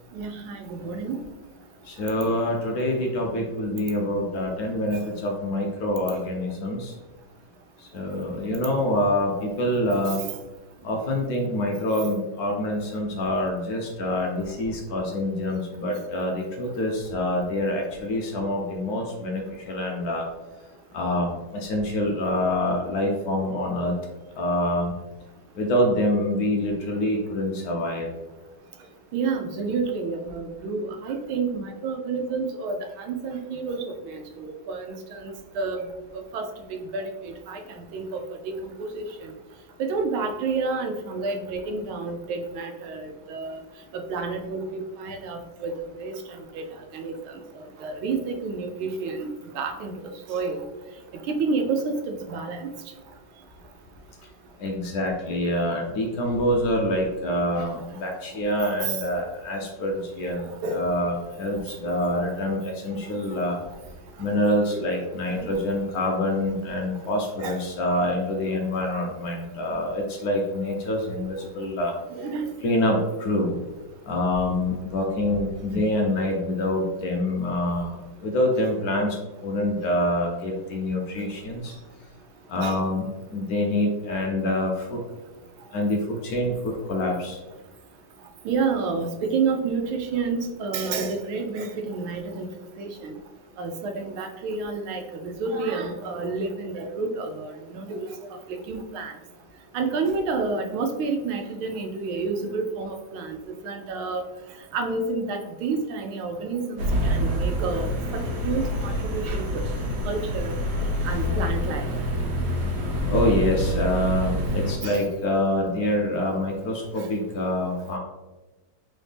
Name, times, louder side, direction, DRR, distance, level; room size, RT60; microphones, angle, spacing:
voice 1, 0.1-1.2 11.2-11.3 29.1-35.8 36.3-38.6 38.9-39.0 39.8-43.6 43.9-45.7 46.0-46.2 46.5-46.6 46.9-47.1 47.8-49.3 49.5-49.9 50.3-50.6 51.4-52.7 58.9-59.0 60.6-60.8 64.7-64.9 65.4-65.6 67.4-67.6 72.1-72.5 82.6-82.8 88.4-92.5 92.8-93.1 93.6-98.1 98.5-99.1 99.7-103.4 103.6-104.2 104.7-107.9 108.4-109.5 110.0-110.5 111.0-111.8 114.8-115.0, right 4 dB, 85° right, 5 dB, 1.5 m, -29 dB
voice 2, 1.8-7.0 7.8-10.2 10.8-20.3 20.9-23.9 24.4-24.9 25.5-28.1 54.6-63.6 64.2-71.9 72.6-73.6 74.1-78.0 78.2-81.7 82.5-85.0 85.7-87.4 113.1-118.0, left 1 dB, 70° left, 1 dB, 0.9 m, -26 dB
sound 1, 106.8-114.8, equal, 60° right, 1.3 m, -26 dB
4.1 x 3.5 x 3.3 m, 1.1 s
omnidirectional pair, 2.2 m